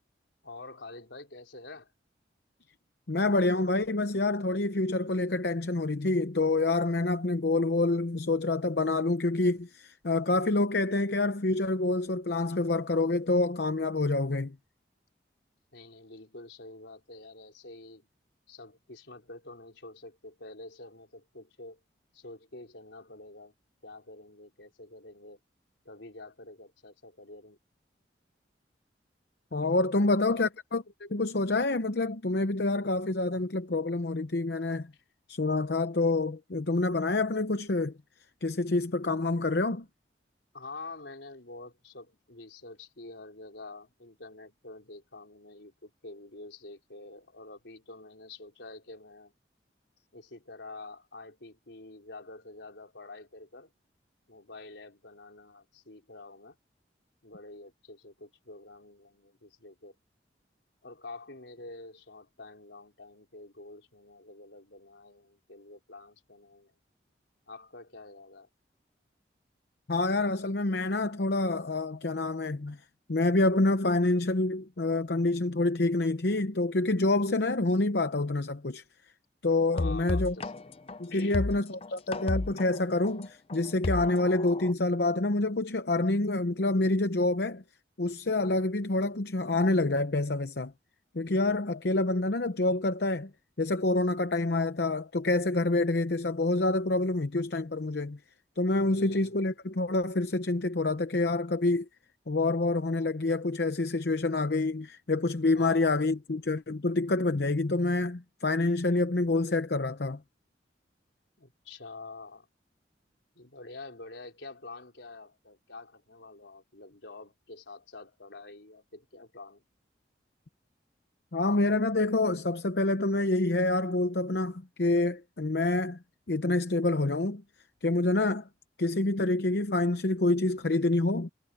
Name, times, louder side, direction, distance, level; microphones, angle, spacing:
voice 1, 0.4-1.9 15.7-18.1 18.5-21.8 22.1-23.5 23.8-25.4 25.8-27.6 29.9-30.4 33.3-33.5 40.5-49.3 50.1-53.7 54.3-56.6 57.2-59.9 60.8-66.7 67.5-68.5 79.7-80.6 81.1-81.5 98.8-99.4 105.5-105.8 111.4-112.5 113.4-119.6, left 2 dB, 80° left, 4.0 m, -47 dB
voice 2, 3.1-14.6 29.5-34.9 35.3-37.9 38.4-39.8 69.9-72.8 73.1-78.8 79.4-80.3 81.0-87.6 88.0-90.7 91.1-93.3 93.6-98.2 98.6-101.9 102.3-110.2 121.3-126.0 126.3-127.4 127.8-128.5 128.8-131.3, left 2 dB, 60° left, 0.8 m, -27 dB
sound 1, 79.8-84.7, left 2 dB, 30° left, 0.5 m, -32 dB
head